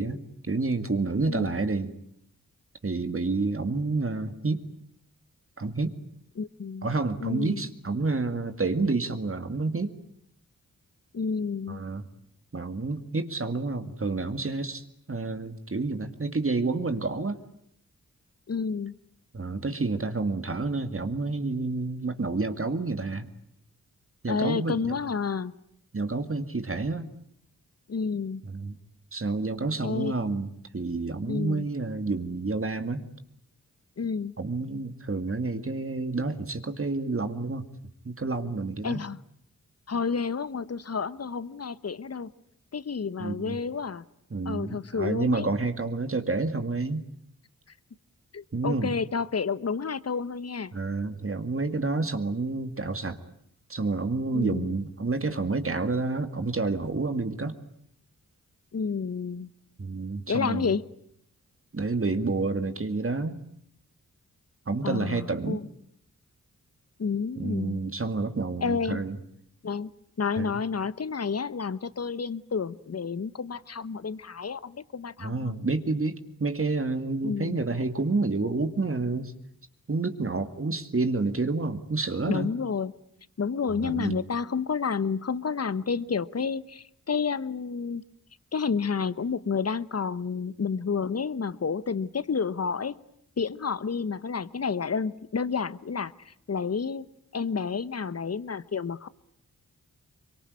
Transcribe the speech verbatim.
á, kiểu như phụ nữ người ta lại đây thì bị ổng uh, hiếp, ổng hiếp, Ừ. ổng không, ổng giết, ổng uh, tiễn đi xong rồi ổng mới hiếp. Ừ. Ờ, mà ổng hiếp xong đúng không, thường là ổng sẽ uh, kiểu gì ta, lấy cái dây quấn quanh cổ á. Ừ. Ờ, tới khi người ta không còn thở nữa thì ổng mới bắt đầu giao cấu với người ta, giao cấu Ê, với kinh giao, quá à. giao cấu với thi thể á. Ừ. Ờ, sau giao cấu xong đúng Ê. không thì ổng Ừ. mới uh, dùng dao lam á. Ừ. Ổng thường ở ngay cái đó thì sẽ có cái lông đúng không, có lông rồi này cái đó. Ê, thôi, thôi ghê quá, ngoài tôi sợ lắm, tôi không nghe kể nữa đâu. Cái gì Ừ. mà ghê quá à. Ừ. Ừ, thật sự Ờ, nhưng luôn mà còn ấy. hai câu nữa cho kể không ấy. Ok, Ừ. cho kể đúng, đúng hai câu thôi nha. À, thì ông lấy cái đó xong ông cạo sạch, xong rồi ông Ừ. dùng, ông lấy cái phần mới cạo đó, đó ông cho vào hũ ông đi cất. Ừ. Ừ. Để Xong làm rồi gì? để luyện bùa rồi này kia gì đó. Ông Ờ. tên là Hai Tửng. Ừ. Ừ. Ừ. Xong rồi bắt Ê, đầu thời này, nói thời nói nói cái này á làm cho tôi liên tưởng đến cung ma thông ở bên Thái á, ông biết cung ma thông đó, không? biết biết biết mấy cái ờ, thấy người Ừ. ta hay cúng mà dụ uống ờ, uống nước ngọt, uống stin rồi này kia đúng không, uống sữa nữa. Đúng rồi, đúng rồi, À, nhưng mà người ta không có làm không có làm trên kiểu cái cái um, cái hình hài của một người đang còn bình thường ấy, mà cố tình kết lựa họ ấy, tiễn họ đi, mà cái này cái này lại đơn đơn giản chỉ là lấy em bé nào đấy mà kiểu mà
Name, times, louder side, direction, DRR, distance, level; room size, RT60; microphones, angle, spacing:
voice 1, 0.0-1.9 2.8-4.7 5.6-6.0 6.8-9.9 11.7-12.1 12.5-17.4 19.3-23.3 24.2-25.0 25.9-27.1 28.4-28.7 29.1-33.1 34.4-37.7 38.0-39.0 43.2-43.6 44.3-47.0 48.5-48.9 50.7-53.2 53.7-57.6 59.8-60.7 61.7-63.4 64.7-65.6 67.4-69.2 70.4-70.6 75.2-79.3 79.9-82.5 83.7-84.3, right 3 dB, 40° right, 8 dB, 2.2 m, -29 dB
voice 2, 6.4-6.9 7.2-7.7 11.1-11.8 18.5-18.9 24.3-25.5 27.9-28.4 29.8-30.1 31.3-31.7 34.0-34.3 38.8-39.2 39.9-42.3 42.7-44.0 44.4-45.5 48.3-50.7 54.3-54.7 58.7-59.5 60.3-60.8 64.8-65.7 67.0-67.8 68.6-69.0 69.6-69.9 70.2-75.6 77.2-77.6 82.3-82.9 83.4-88.0 88.5-93.0 93.4-97.0 97.3-99.1, left 5 dB, 45° left, 17 dB, 1.1 m, -30 dB
24.0 x 22.5 x 9.6 m, 0.71 s
cardioid pair, 45°, 35 cm